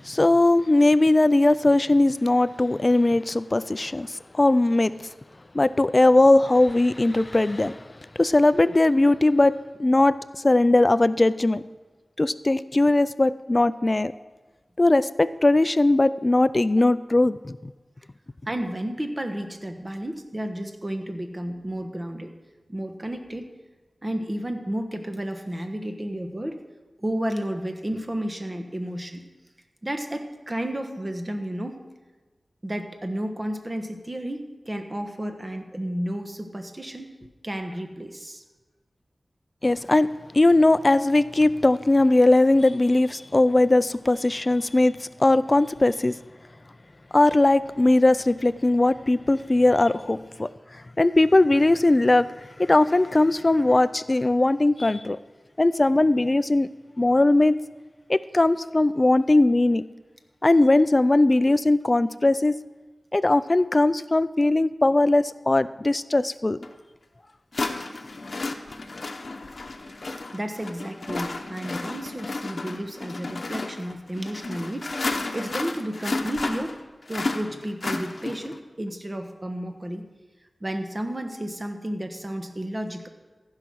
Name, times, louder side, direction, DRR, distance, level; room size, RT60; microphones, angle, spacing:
voice 1, 0.0-4.9 5.5-7.8 8.2-9.5 9.8-10.1 10.4-11.6 12.2-14.1 14.8-17.7 39.6-40.1 40.3-46.2 47.1-50.5 51.0-52.3 52.6-55.2 55.6-56.7 57.0-57.6 58.1-59.8 60.4-62.6 63.1-66.6, left 2 dB, 35° left, 15 dB, 0.3 m, -19 dB
voice 2, 18.5-22.3 22.7-23.5 24.0-26.6 27.0-29.2 29.8-31.8 32.6-37.1 37.4-38.4 69.6-69.9 70.3-76.8 77.1-80.0 80.6-83.1, right 1 dB, 30° right, 6 dB, 1.2 m, -32 dB
sound 1, 66.6-66.7 67.5-78.6, left 3 dB, 65° left, 0.8 m, -32 dB
14.5 x 5.7 x 6.2 m, 1.3 s
wide cardioid pair, 55°, 0 cm